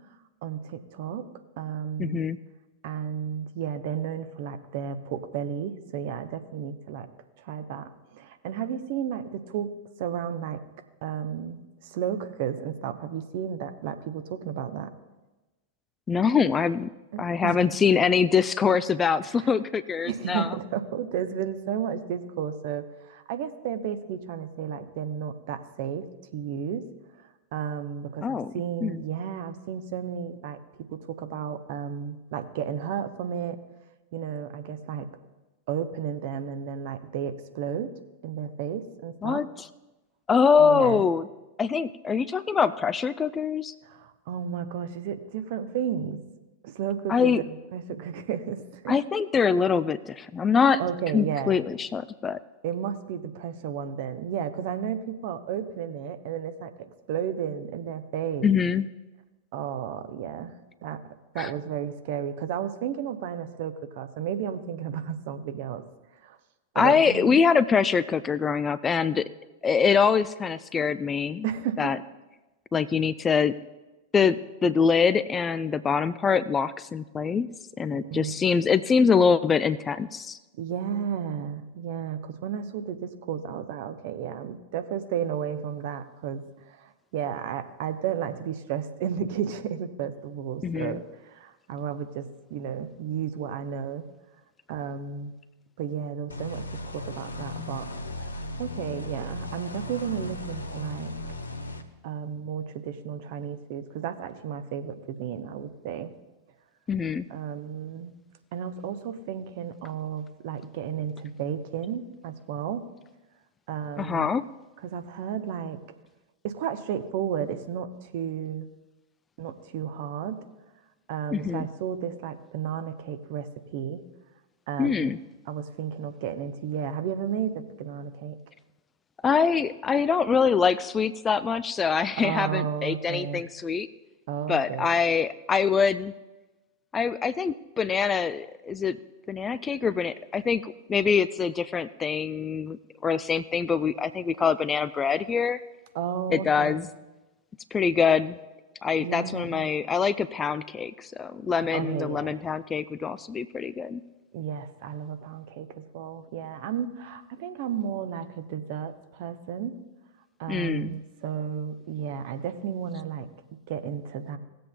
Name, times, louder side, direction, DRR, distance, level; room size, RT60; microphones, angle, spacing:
voice 1, 0.4-1.3 1.6-2.2 2.8-7.1 7.4-9.7 10.0-10.6 11.0-14.9 17.1-17.8 19.2-19.5 20.0-26.9 27.5-30.6 30.9-33.6 34.1-35.1 35.7-37.9 38.2-39.4 40.6-41.1 43.8-46.2 46.6-48.9 50.8-51.6 52.6-58.5 59.5-60.5 60.8-61.0 61.3-65.8 66.2-66.4 66.7-67.4 71.4-71.9 77.9-78.3 80.5-94.1 94.7-95.3 95.8-96.7 96.9-97.9 98.2-98.3 98.6-101.1 102.0-106.1 107.3-108.1 108.5-112.8 113.7-114.3 114.8-115.8 116.4-118.7 119.4-120.4 121.1-124.0 124.7-125.1 125.5-128.4 132.2-133.4 134.3-134.9 145.9-146.9 149.0-149.7 151.6-152.4 154.3-159.8 160.4-163.3 163.7-164.4, right 8 dB, 50° right, 9 dB, 0.7 m, -33 dB
voice 2, 2.0-2.4 16.1-16.9 17.2-20.5 28.2-28.5 28.8-29.0 39.2-39.5 40.3-41.3 41.6-43.7 47.1-47.4 48.9-50.8 51.1-52.4 58.4-58.9 61.4-61.5 66.8-69.3 69.6-71.5 71.8-72.0 72.7-73.5 74.1-77.5 77.8-80.4 90.6-91.0 106.9-107.3 114.0-114.4 121.3-121.7 124.8-125.2 129.2-133.9 134.5-136.1 136.9-139.0 139.3-145.6 146.3-146.9 147.7-148.4 148.8-154.0 160.5-161.0, left 6 dB, 20° left, 14 dB, 0.3 m, -24 dB
sound 1, 96.3-101.8, left 2 dB, 80° left, 0.8 m, -36 dB
18.5 x 7.7 x 2.2 m, 1.1 s
figure-of-eight pair, 90°, 0 cm